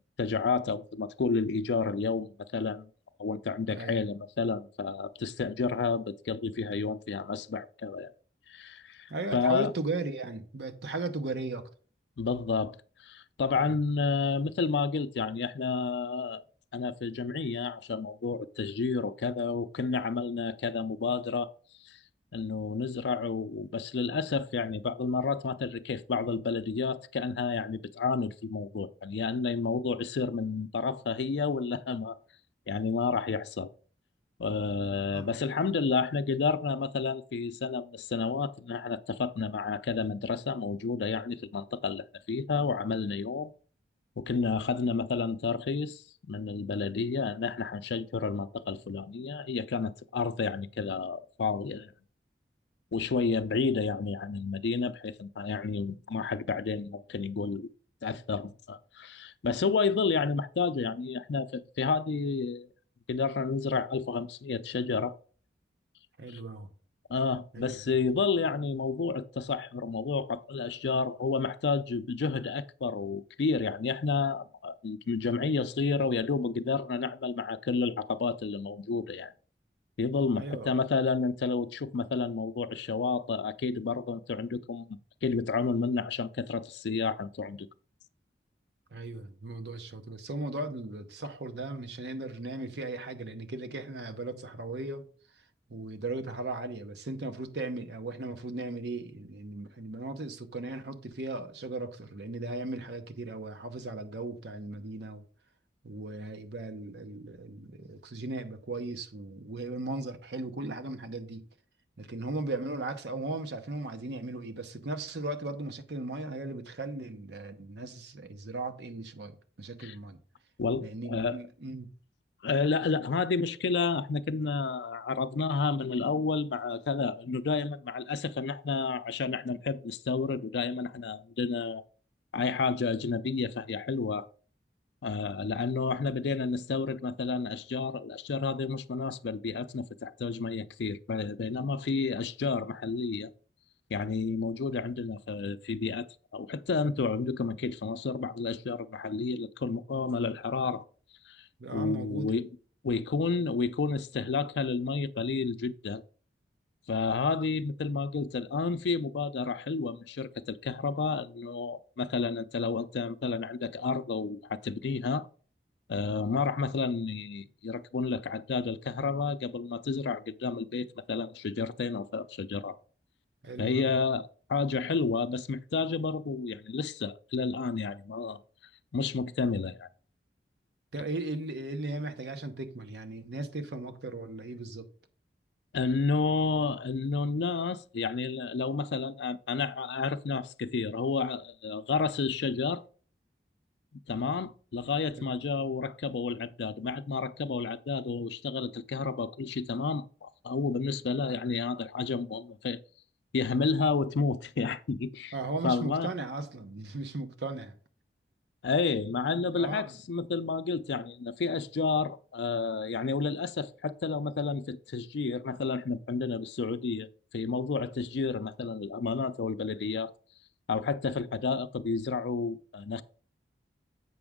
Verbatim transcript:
منتجعات او مثل ما تقول للايجار اليوم مثلا، او انت عندك مم. عيله مثلا فبتستاجرها بتقضي فيها يوم فيها مسبح كذا يعني. ايوه اتحولت تجاري، يعني بقت حاجه تجاريه اكتر. فبالضبط. طبعا آه، مثل ما قلت يعني احنا، انا في جمعيه عشان موضوع التشجير وكذا، وكنا عملنا كذا مبادره انه نزرع، وبس للاسف يعني بعض المرات ما تدري كيف بعض البلديات كانها يعني بتعاند في الموضوع، يعني يا ان الموضوع يصير من طرفها هي ولا ما، يعني ما راح يحصل. آه، اه. بس الحمد لله احنا قدرنا مثلا في سنه من السنوات ان احنا اتفقنا مع كذا مدرسه موجوده يعني في المنطقه اللي احنا فيها، وعملنا يوم، وكنا اخذنا مثلا ترخيص من البلديه ان احنا حنشجر المنطقه الفلانيه. هي كانت ارض يعني كذا فاضيه وشوية بعيدة يعني عن المدينة، بحيث انها يعني ما حد بعدين ممكن يقول تأثر. بس هو يظل يعني محتاجة، يعني احنا في, في هذه قدرنا نزرع ألف وخمسمائة شجرة. حلو أوي. اه بس حلو. يظل يعني موضوع التصحر وموضوع قطع الأشجار هو محتاج جهد أكبر وكبير. يعني احنا الجمعية صغيرة ويا دوب قدرنا نعمل مع كل العقبات اللي موجودة يعني. يظل حتى ايوه. مثلا انت لو تشوف مثلا موضوع الشواطئ، اكيد برضو انتم عندكم اكيد بتعانون منه عشان كثرة السياح انتم عندكم. ايوه موضوع الشاطئ، بس هو موضوع التصحر ده مش هنقدر نعمل فيه اي حاجه، لان كده كده احنا بلد صحراويه ودرجه الحراره عاليه. بس انت المفروض تعمل، او احنا المفروض نعمل ايه، ان المناطق السكانيه نحط فيها شجر اكتر، لان ده هيعمل حاجات كتير قوي، هيحافظ على الجو بتاع المدينه و... وهيبقى ال... ال... ال- الاكسجين هيبقى كويس، و... وهيبقى المنظر حلو، كل حاجه من الحاجات دي. لكن هم بيعملوا العكس، او هم مش عارفين هم عايزين يعملوا ايه. بس في نفس الوقت برضو مشاكل الميه هي اللي بتخلي ال- الناس الزراعه تقل شويه، مشاكل الميه. وال... لان آه ال- مم. آه لا لا، هذه مشكلة احنا كنا عرضناها من الاول مع كذا، انه دائما مع الاسف ان احنا عشان احنا نحب نستورد، ودائما احنا عندنا اي حاجة اجنبية فهي حلوة. آه لانه احنا بدينا نستورد مثلا اشجار، الاشجار هذه مش مناسبة لبيئتنا فتحتاج مياه كثير، بينما في اشجار محلية يعني موجودة عندنا في في بيئتنا، أو حتى أنتم عندكم أكيد في مصر بعض الأشجار المحلية اللي تكون مقاومة للحرارة، اه موجوده. و- ويكون ويكون استهلاكها للمي قليل جدا. فهذه مثل ما قلت الآن في مبادرة حلوة من شركة الكهرباء، إنه مثلا أنت لو أنت مثلا عندك أرض وحتبنيها، آه، ما راح مثلا ي- يركبون لك عداد الكهرباء قبل ما تزرع قدام البيت مثلا شجرتين أو ثلاث شجرات. حلو فهي قوي. حاجة حلوة بس محتاجة برضو يعني لسه إلى الآن يعني ما مش مكتملة يعني. ايه إيه اللي إيه اللي هي محتاجاه عشان تكمل، يعني الناس تفهم اكتر ولا ايه بالظبط؟ إنه إنه الناس يعني لو مثلا أنا أعرف ناس كثير هو غرس الشجر تمام لغاية ما جاء وركبوا العداد، بعد ما ركبوا العداد واشتغلت الكهرباء وكل شيء تمام، هو بالنسبة له يعني هذا الحاجة مهمة في- يهملها وتموت يعني. اه هو مش فما مقتنع اصلا مش مقتنع. اي، مع انه اه. بالعكس مثل ما قلت يعني انه في اشجار آه يعني، وللاسف حتى لو مثلا في التشجير مثلا احنا عندنا بالسعوديه في موضوع التشجير مثلا الامانات او البلديات، او حتى في الحدائق بيزرعوا نخل.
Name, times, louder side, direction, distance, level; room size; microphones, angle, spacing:
voice 1, 0.2-2.9 3.2-8.1 8.5-9.7 12.2-16.4 16.7-21.5 21.8-21.9 22.3-32.2 32.7-33.7 34.4-43.5 44.2-46.0 46.3-51.9 52.9-57.7 58.0-62.7 63.1-65.2 66.3-66.4 67.1-79.3 80.0-87.7 119.8-120.0 120.6-121.4 122.4-131.8 132.3-134.3 135.0-143.3 143.9-146.1 146.3-150.8 151.3-151.4 151.7-152.5 152.8-156.0 156.9-165.3 165.9-172.8 173.6-178.4 178.9-179.9 185.7-192.8 194.1-202.8 203.3-205.3 205.6-206.1 208.6-217.1 217.3-220.1 220.7-223.0, left 4 dB, 80° left, 0.4 m, -31 dB
voice 2, 3.7-4.0 9.1-11.6 13.6-13.7 35.1-35.3 66.2-66.7 67.5-67.8 80.4-80.7 88.9-95.1 95.7-105.2 105.8-111.5 112.0-120.2 120.8-121.9 151.6-152.4 173.4-173.9 180.9-184.9 205.3-207.8 209.3-210.0, right 2 dB, 75° right, 0.9 m, -37 dB
7.8 x 6.0 x 3.6 m
head